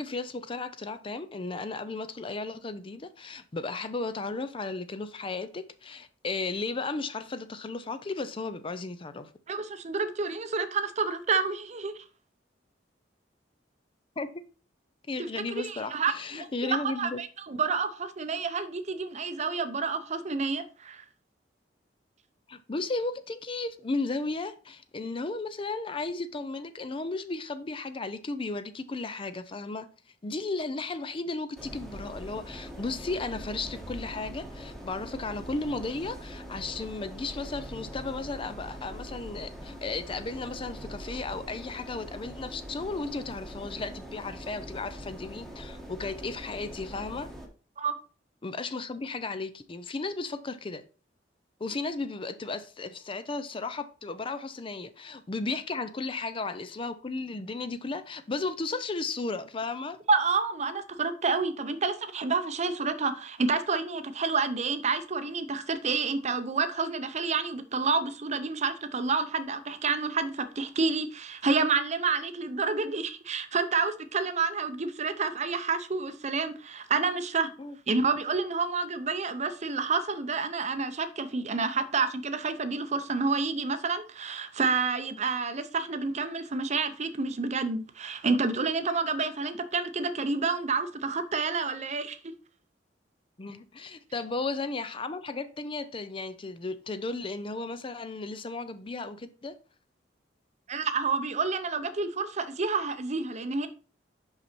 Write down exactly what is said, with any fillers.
في ناس مقتنعة اقتناع تام ان انا قبل ما ادخل اي علاقة جديدة ببقى حابة اتعرف على اللي كانوا في حياتك. إيه ليه بقى؟ مش عارفة، ده تخلف عقلي بس هما بيبقوا عايزين يتعرفوا. ايوه بس مش لدرجة وريني صورتها، انا استغربت قوي. هي غريبة تفتكري الصراحة، هل غريبة اخدها جدا. منه ببراءة وحسن نية؟ هل دي تيجي من اي زاوية ببراءة وحسن نية؟ بصي، هي ممكن تيجي من زاوية ان هو مثلا عايز يطمنك ان هو مش بيخبي حاجة عليكي وبيوريكي كل حاجة، فاهمة؟ دي ال- الناحية الوحيدة اللي ممكن تيجي ببراءة، اللي هو بصي انا فرشتك كل حاجة، بعرفك على كل ماضية، عشان ما تجيش مثلا في المستقبل مثلا ابقى مثلا آه، اتقابلنا مثلا في كافيه او اي حاجة واتقابلنا في الشغل وانتي ما تعرفيهاش، لا تبقي عارفاها وتبقي عارفة دي مين وكانت ايه في حياتي، فاهمة؟ اه. مبقاش مخبي حاجة عليكي. في ناس بتفكر كده، وفي ناس بيبقى بتبقى س- في ساعتها الصراحة بتبقى براءة وحسن نية، وبيحكي عن كل حاجة وعن اسمها وكل الدنيا دي كلها، بس ما بتوصلش للصورة، فاهمة؟ لا اه، ما انا استغربت قوي. طب انت لسه بتحبها فشايل صورتها؟ انت عايز توريني هي كانت حلوه قد ايه؟ انت عايز توريني انت خسرت ايه؟ انت جواك حزن داخلي يعني وبتطلعه بالصوره دي، مش عارف تطلعه لحد او تحكي عنه لحد، فبتحكي لي هي معلمه عليك للدرجه دي؟ فانت عاوز تتكلم عنها وتجيب سيرتها في اي حشو والسلام؟ انا مش فاهم. مم. يعني هو بيقول ان هو معجب بيا، بس اللي حصل ده انا انا شاكه فيه. انا حتى عشان كده خايفه اديله فرصه ان هو يجي مثلا فيبقى لسه احنا بنكمل في مشاعر فيك مش بجد. انت بتقول ان انت معجب بيا، فهل انت بتعمل كده كريباوند عاوز تتخطى يالا ولا ايه؟ طب هو ثانية عمل حاجات تانية ت- يعني تد- تدل ان هو مثلا لسه معجب بيها او كده؟ لا هو بيقول لي انا لو جات لي الفرصه اذيها هاذيها، لان هي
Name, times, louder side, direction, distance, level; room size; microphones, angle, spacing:
voice 1, 0.0-9.3 14.2-14.3 15.1-17.2 22.5-29.9 30.2-47.3 48.4-50.8 51.6-60.0 77.6-77.8 93.4-99.6, left 3 dB, 30° left, 0.5 m, -35 dB
voice 2, 9.5-11.9 15.2-15.3 15.6-21.0 47.8-47.9 60.1-77.5 77.9-92.3 100.7-103.7, right 4 dB, 40° right, 0.7 m, -29 dB
sound 1, 31.6-47.5, equal, ahead, 1.2 m, -42 dB
5.6 x 5.4 x 4.3 m
head